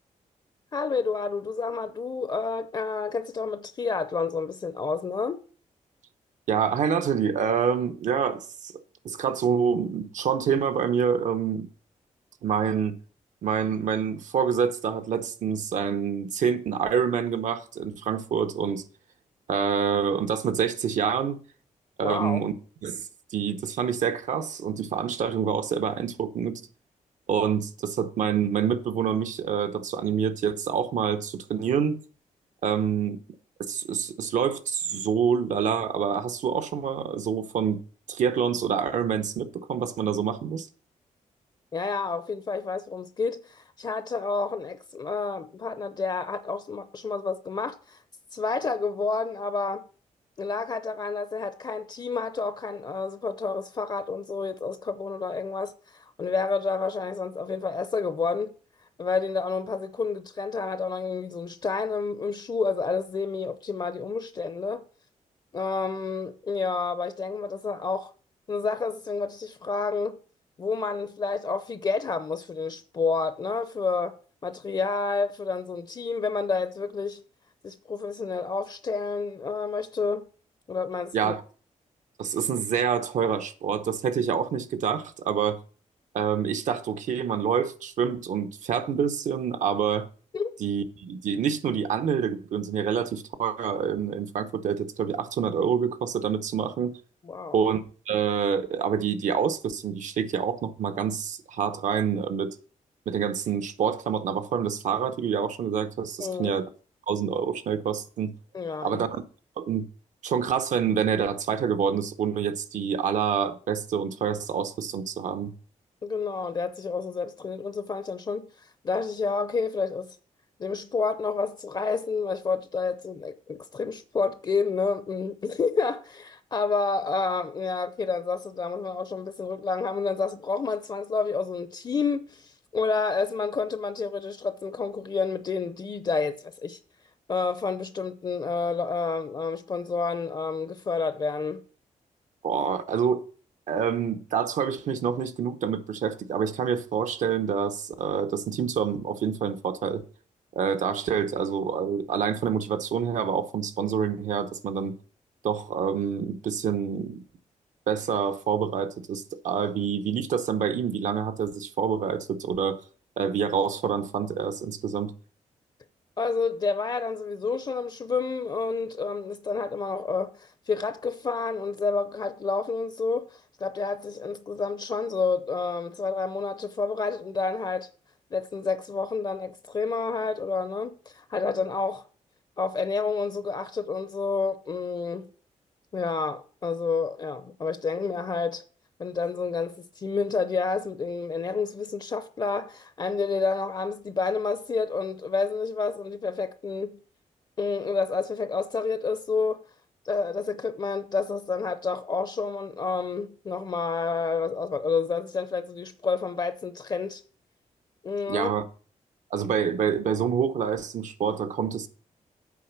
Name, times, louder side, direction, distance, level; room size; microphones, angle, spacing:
voice 1, 0.7-5.4 22.0-22.4 41.7-48.0 48.3-49.8 50.4-58.5 59.0-64.8 65.5-68.1 68.5-70.2 70.6-74.1 74.4-77.2 77.6-80.3 80.7-81.3 90.3-90.6 97.3-97.6 106.2-106.5 108.5-109.1 116.0-118.5 118.8-120.1 120.6-132.4 132.7-136.8 137.3-141.6 166.2-177.9 178.3-182.0 182.6-185.3 185.9-188.6 189.0-196.9 197.6-199.6 200.1-207.2 208.0-208.5, left 4 dB, 35° left, 0.6 m, -29 dB
voice 2, 6.5-8.7 9.0-11.7 12.4-13.0 13.4-18.8 19.5-21.4 22.0-22.5 22.8-26.6 27.3-32.0 32.6-33.2 33.7-37.8 38.1-40.7 81.1-81.4 82.2-85.6 86.1-90.1 90.6-96.9 97.5-102.6 103.1-106.7 107.1-108.3 108.8-109.2 109.6-109.9 110.2-115.5 142.4-143.2 143.7-150.0 150.5-155.0 155.4-157.2 157.9-162.8 163.2-165.1 208.3-208.6 209.3-211.9, right 7 dB, 75° right, 0.9 m, -27 dB
8.4 x 5.2 x 5.9 m
wide cardioid pair, 155°, 13 cm